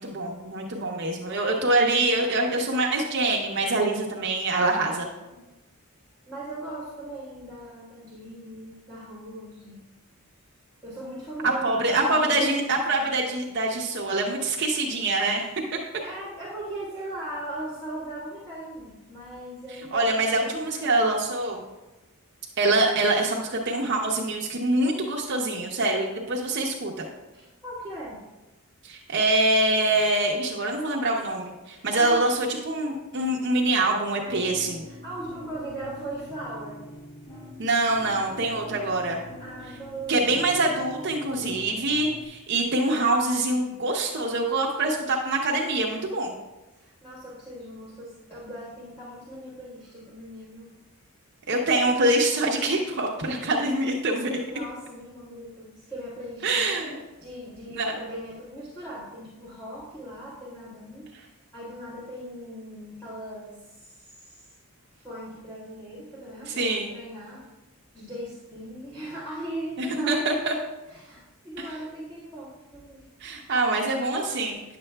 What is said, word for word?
Muito bom, muito bom mesmo. Eu, eu tô ali, eu, eu eu sou mais Jenny, mas a Lisa também, ela arrasa. Mas eu gosto também da, da Disney, da Rose. Eu sou muito A famosa. pobre, a pobre da, Gi- a pobre da, Gi- da Jisoo, ela é muito esquecidinha, né? É, é porque, sei lá, os solos dela não me pegam. Mas eu Olha, mas a última música que ela lançou, ela, ela, essa música tem um house music muito gostosinho, sério. Depois você escuta. qual que é? É... Ixi, agora eu não vou lembrar o nome. Mas ela Ah, lançou tipo um, um, um mini álbum, um E P, assim. a última que eu coloquei dela foi Flower. Não, não, tem outra agora. Ah, então eu Que é bem mais escuto. adulta, inclusive. E tem um housezinho gostoso. Eu coloco pra escutar na academia, muito bom. Nossa, eu preciso de músicas. O Blackpink tá muito na minha playlist de academia, viu? Eu tenho um playlist só de K-pop pra academia também. Nossa, me manda depois. Que a minha playlist de, de Não. academia é tudo misturado. Tem tipo rock lá, pesadão. Aí do nada tem aquelas funk brasileiro, que eu também adoro Sim. treinar. D J Spin. Aí do nada, do nada tem K-pop também. Ah, mas é bom assim.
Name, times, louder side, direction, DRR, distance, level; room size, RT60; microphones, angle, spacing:
voice 1, 0.0-5.1 11.4-15.5 19.7-21.6 22.6-27.1 28.8-34.8 37.6-39.2 40.1-46.3 51.5-54.4 56.4-57.0 57.7-57.9 61.1-61.2 66.5-66.9 69.8-70.5 71.6-71.7 73.2-74.8, right 2 dB, 50° right, -1 dB, 0.7 m, -25 dB
voice 2, 4.5-4.9 5.3-5.5 6.3-9.8 10.8-12.4 16.0-20.7 27.3-28.2 31.8-32.2 34.9-36.8 39.4-40.3 46.8-50.7 54.3-56.7 57.2-61.1 61.5-64.5 64.9-67.5 67.9-70.5 70.9-73.1, right 1 dB, 10° left, -10 dB, 1.5 m, -39 dB
sound 1, 34.3-42.3, left 1 dB, 45° left, 1.2 m, -44 dB
9.7 x 6.7 x 2.2 m, 1.1 s
head